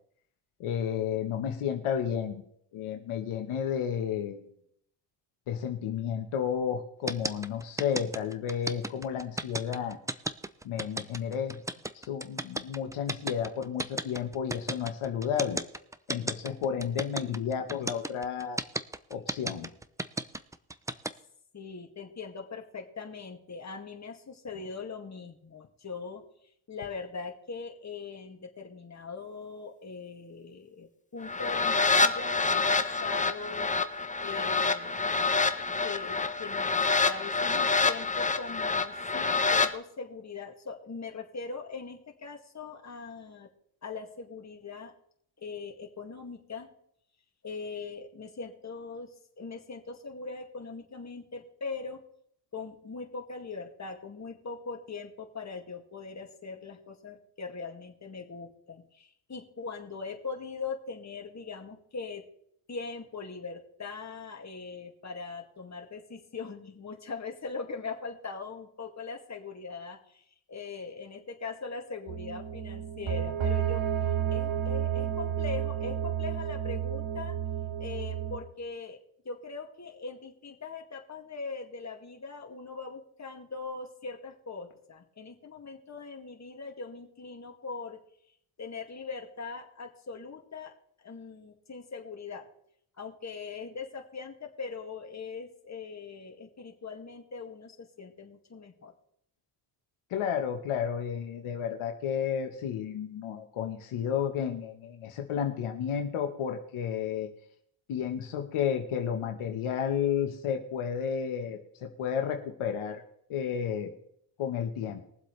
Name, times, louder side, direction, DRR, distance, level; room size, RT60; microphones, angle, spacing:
voice 1, 0.6-2.4 2.7-4.4 5.5-10.0 10.6-11.6 11.9-15.6 16.1-18.6 19.1-19.7 100.1-107.3 107.9-113.0 113.3-113.9 114.4-115.0, left 8 dB, 75° left, 4 dB, 1.4 m, -32 dB
sound 1, 7.1-21.1, right 2 dB, 5° right, 0.5 m, -33 dB
voice 2, 21.5-26.2 26.7-33.7 34.2-35.1 35.8-36.7 37.0-43.5 43.8-44.9 45.4-46.7 47.4-49.1 49.4-52.0 52.5-62.2 62.7-77.4 77.8-79.0 79.2-88.0 88.6-90.7 91.0-92.5 93.0-98.9, left 4 dB, 35° left, 3 dB, 2.2 m, -41 dB
sound 2, 31.2-39.7, left 4 dB, 15° left, 0.8 m, -27 dB
sound 3, 72.1-78.4, right 9 dB, 70° right, 2.3 m, -31 dB
21.5 x 7.7 x 3.3 m, 0.69 s
cardioid pair, 80°, 49 cm